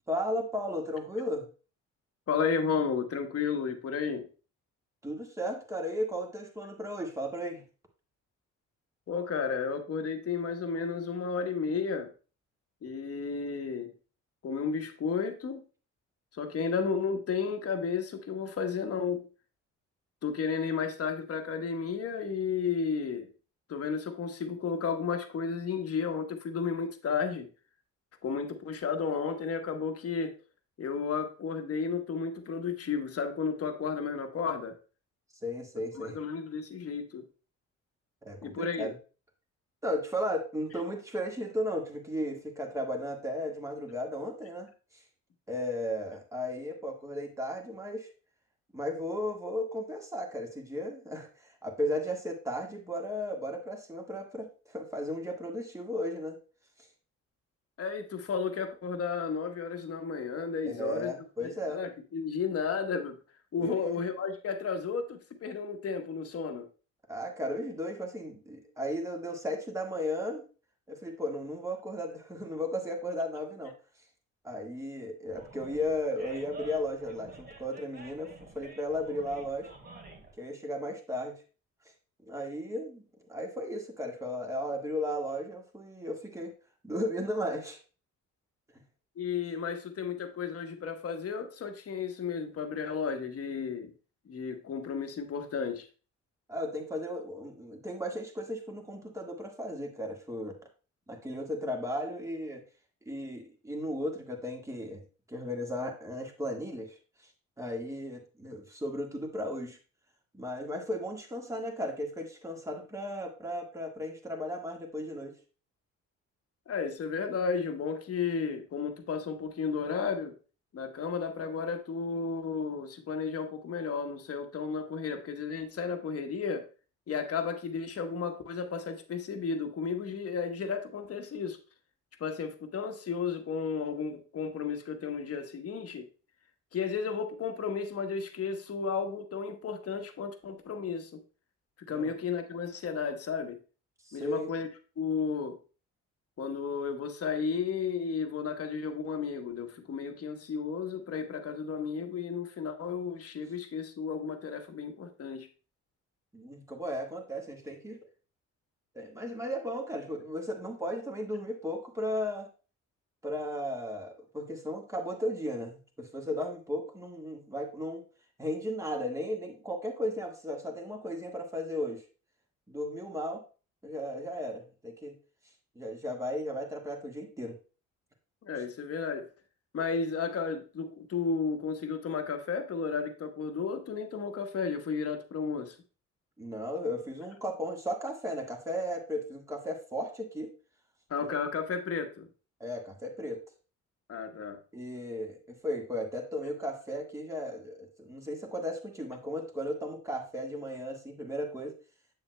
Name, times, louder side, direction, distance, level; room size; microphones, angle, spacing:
voice 1, 0.1-1.4 5.0-7.6 35.4-36.2 38.2-38.9 39.8-44.7 45.5-48.1 48.7-56.4 60.6-61.8 63.6-64.0 67.1-70.4 70.9-73.7 74.4-79.7 80.4-81.3 82.3-83.0 83.3-86.5 86.8-87.8 96.5-100.5 101.1-102.6 103.0-105.0 105.3-106.9 107.6-109.8 110.3-115.3 141.9-142.2 144.0-144.5 156.3-158.0 158.9-162.5 163.2-168.0 168.4-172.0 172.7-173.4 173.8-175.1 175.7-177.6 186.4-190.5 191.2-191.3 192.6-193.4 194.7-201.7, equal, 10° right, 1.6 m, -35 dB
voice 2, 2.3-4.3 9.1-12.1 12.8-13.9 14.4-15.6 16.3-19.2 20.2-23.3 23.7-27.5 28.2-30.3 30.8-34.8 35.9-37.2 38.4-38.9 57.8-61.1 61.4-63.2 63.5-66.7 89.2-93.9 94.3-95.9 116.7-120.3 120.7-126.7 127.1-131.6 132.2-136.0 136.7-141.2 141.9-143.6 144.1-144.7 145.0-145.6 146.4-155.5 178.4-179.3 179.7-185.8 191.1-192.3 194.1-194.6, left 5 dB, 50° left, 1.1 m, -33 dB
Animal, 75.3-80.3, right 3 dB, 35° right, 2.4 m, -49 dB
7.7 x 7.1 x 2.2 m
cardioid pair, 90°, 30 cm